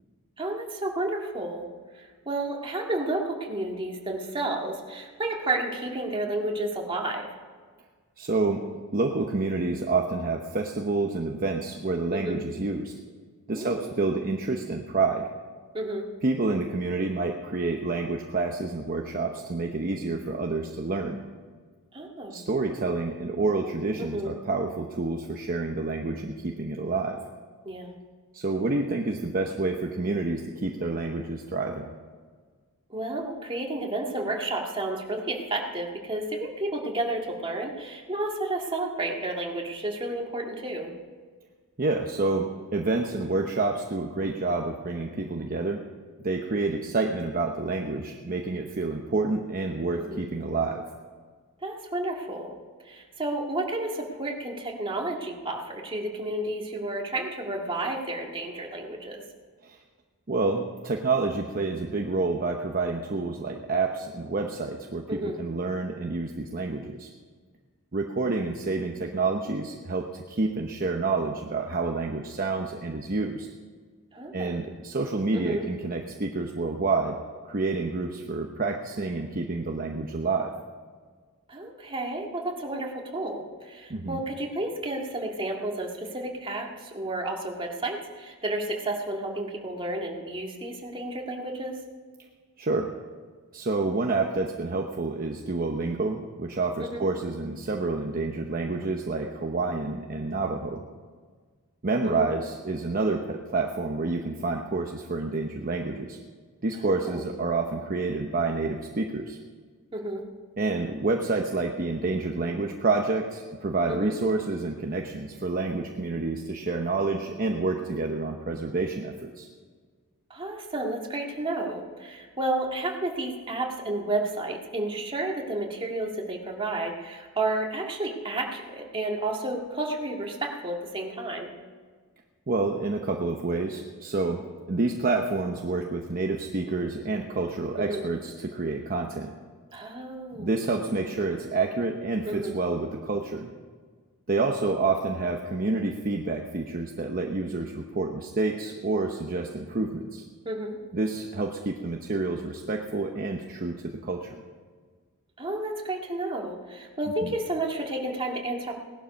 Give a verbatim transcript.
Oh, that's so wonderful. Well, how do local communities themselves play a part in keeping their languages alive? So, local communities often have festivals and events where the Mm-hmm. language is used. This helps build interest and pride. Mm-hmm. People in the community might create language classes and workshops to make it easier for others to learn. Oh. Storytelling and oral traditions are Mm-hmm. powerful tools for sharing the language and keeping it alive. Yeah. So, what do you think is the best way for communities to keep their languages thriving? Well, creating events and workshops sounds really effective because they bring people together to learn and also to celebrate their language, which is really important too. Yeah, so events and workshops do a great job of bringing people together. They create excitement about the language, making it feel important and worth Hmm. keeping alive. That's wonderful. So, what kind of support can technology offer to the communities who are trying to revive their endangered languages? Well, technology plays a big role by providing tools like apps and websites where people Hmm. can learn and use these languages. Recording and saving technologies help to keep and share knowledge about how a language sounds and is used. Oh. And social media Hmm. can connect speakers worldwide, creating groups for practicing and keeping the language alive. Okay, well, that's a wonderful tool. Well, could Mhm. you please give some examples of specific apps or also websites that are successful in helping people learn and use these endangered languages? Sure. So, one app that's been helpful is Duolingo, which offers Hmm. courses in several endangered languages like Hawaiian and Navajo. Hmm. Memrise is another p- platform where you can find courses for endangered languages. These courses Oh. are often created by native speakers. Hmm. And websites like the Endangered Language Project provide Hmm. resources and connections for language communities to share knowledge and work together on preservation efforts. Awesome, that's great to know. Well, how do these apps and websites ensure that the materials that they provide are actually accurate and also culturally respectful at the same time? Well, in a couple of ways. So, these platforms work with native speakers and cultural Hmm. experts to create content. Oh. This helps make sure it's accurate and fits Hmm. well with the culture. They also often have community feedback features that let users report mistakes or suggest improvements. Hmm. This helps keep the materials respectful and true to the culture. Oh, that's great to know. Well, thank you Mhm. so much for taking time to answer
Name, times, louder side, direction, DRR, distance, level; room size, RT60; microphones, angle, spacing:
voice 1, 0.4-1.7 1.9-7.3 12.1-12.4 13.5-13.8 15.7-16.1 21.9-22.5 24.0-24.3 27.7-27.9 32.9-40.9 50.0-50.3 51.6-52.5 52.8-59.2 65.1-65.4 74.1-74.7 75.3-75.6 81.5-91.8 96.8-97.0 102.0-102.3 106.8-107.3 109.9-110.2 113.9-114.2 120.3-131.5 137.9-138.1 139.7-140.5 142.3-142.6 150.5-150.8 155.4-158.7, right 2 dB, 25° right, 0 dB, 1.9 m, -31 dB
voice 2, 8.2-8.6 8.9-12.9 13.5-15.3 16.2-21.2 22.3-27.2 28.3-31.9 41.8-45.8 46.2-50.8 59.6-59.8 60.3-67.1 67.9-73.5 74.3-77.2 77.4-80.5 83.9-84.2 92.6-92.9 93.5-100.8 101.8-106.2 106.6-109.4 110.6-119.5 132.5-134.4 134.7-139.3 140.4-143.5 144.3-150.3 150.9-154.4 157.2-157.3, right 3 dB, 40° right, 2 dB, 0.9 m, -28 dB
18.0 x 11.5 x 5.3 m, 1.5 s
head